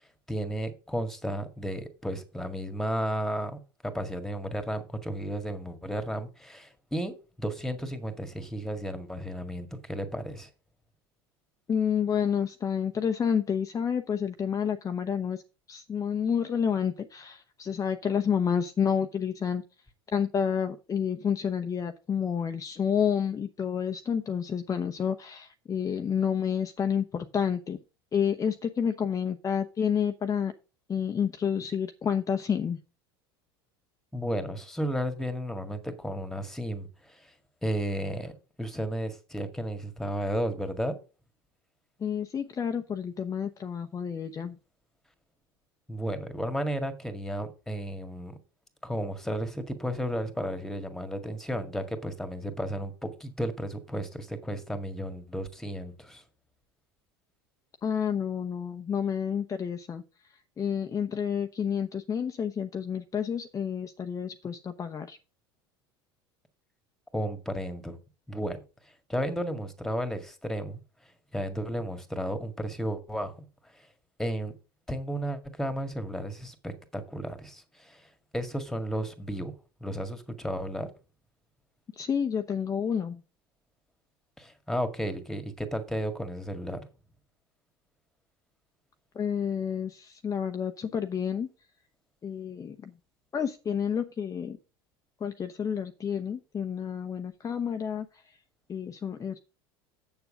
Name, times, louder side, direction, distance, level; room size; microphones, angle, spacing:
voice 1, 0.3-10.5 34.1-37.3 37.6-38.3 38.6-41.0 45.9-48.4 48.8-56.2 67.1-68.0 68.3-68.6 69.1-70.8 71.3-73.4 73.8-73.9 74.2-74.5 74.9-78.0 78.3-79.5 79.8-80.9 84.4-86.8, equal, 5° left, 1.9 m, -33 dB
voice 2, 11.7-15.4 15.7-19.6 20.1-27.8 28.1-30.5 30.9-32.8 42.0-44.6 57.8-65.2 82.0-83.2 89.1-91.5 92.2-92.9 93.3-94.6 95.2-98.2 98.7-99.4, left 7 dB, 25° left, 0.8 m, -29 dB
7.8 x 7.0 x 5.1 m
hypercardioid pair, 85°, 13 cm